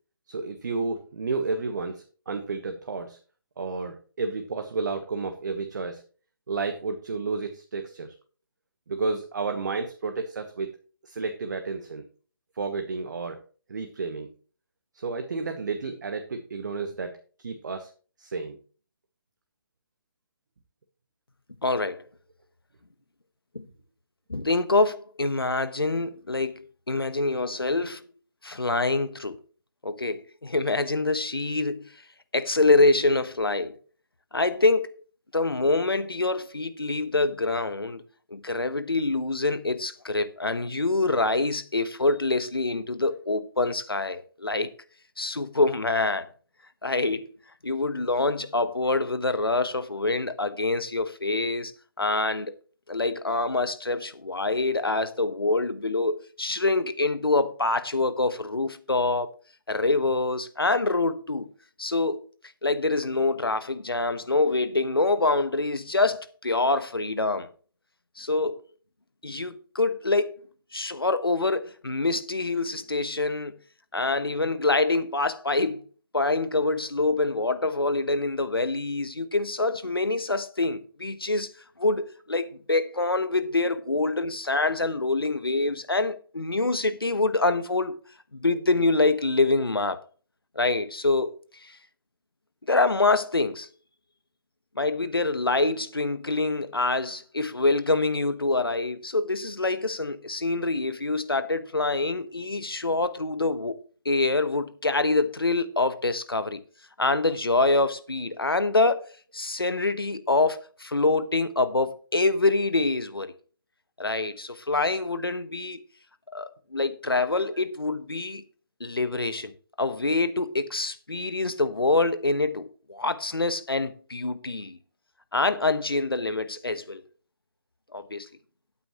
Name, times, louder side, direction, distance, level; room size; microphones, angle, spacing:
voice 1, 0.3-3.2 3.6-6.0 6.5-8.1 8.9-10.7 11.0-12.0 12.6-13.4 13.7-14.3 14.9-17.9 18.2-18.6 117.5-117.6, right 4 dB, 50° right, 1.4 m, -31 dB
voice 2, 21.6-22.1 23.5-23.7 24.3-28.0 28.4-29.4 29.8-31.9 32.3-33.8 34.3-34.9 35.3-38.0 38.3-44.7 45.2-46.3 46.8-47.3 47.6-51.7 52.0-52.6 52.9-59.3 59.7-61.5 61.8-62.2 62.6-67.5 68.2-68.6 69.2-70.5 70.7-73.6 73.9-75.8 76.1-81.5 81.8-88.0 88.3-90.0 90.5-91.3 91.6-91.8 92.7-93.7 94.7-103.8 104.0-106.6 107.0-113.3 114.0-115.8 116.3-118.4 118.8-119.5 119.8-124.8 125.3-127.0 127.9-128.3, left 3 dB, 80° left, 1.2 m, -25 dB
13.0 x 8.6 x 3.1 m
figure-of-eight pair, 145°, 12 cm